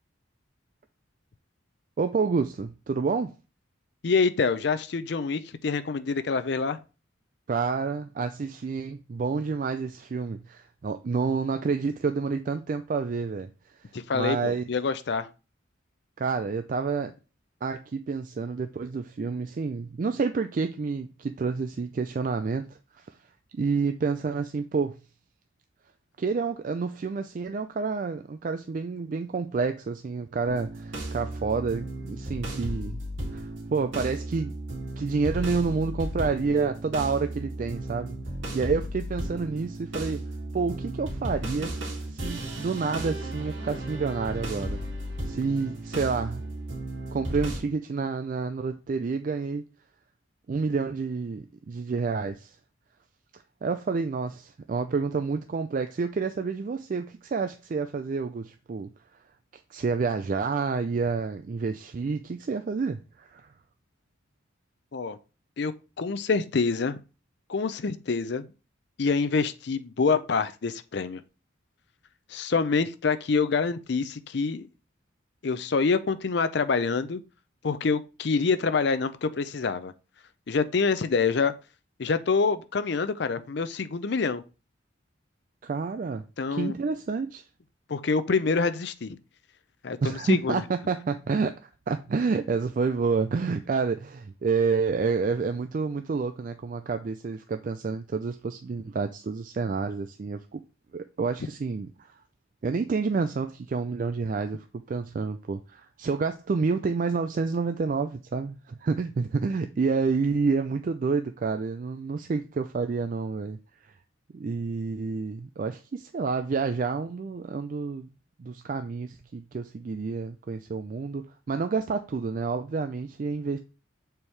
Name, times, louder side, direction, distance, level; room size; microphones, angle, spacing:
voice 1, 2.0-3.3 7.5-13.8 14.1-14.7 16.2-17.1 17.6-23.2 23.5-25.0 26.2-33.0 33.3-34.5 35.0-38.2 38.5-40.2 40.5-41.7 42.1-44.8 45.3-46.4 47.1-49.6 50.5-52.6 53.6-58.9 59.7-63.5 85.6-86.2 86.5-87.5 90.0-91.5 91.9-100.6 100.9-102.2 102.6-113.9 114.3-118.1 118.4-123.6, right 4 dB, 40° right, 0.3 m, -29 dB
voice 2, 4.0-6.8 13.9-15.3 64.9-65.2 65.6-67.0 67.5-68.5 69.0-71.2 72.3-74.7 75.4-77.2 77.6-79.9 80.5-81.5 82.0-84.4 86.4-86.7 87.9-89.2 89.8-90.6, left 4 dB, 55° left, 0.5 m, -26 dB
sound 1, 30.4-47.6, right 1 dB, 75° right, 2.4 m, -35 dB
7.0 x 4.5 x 3.2 m
head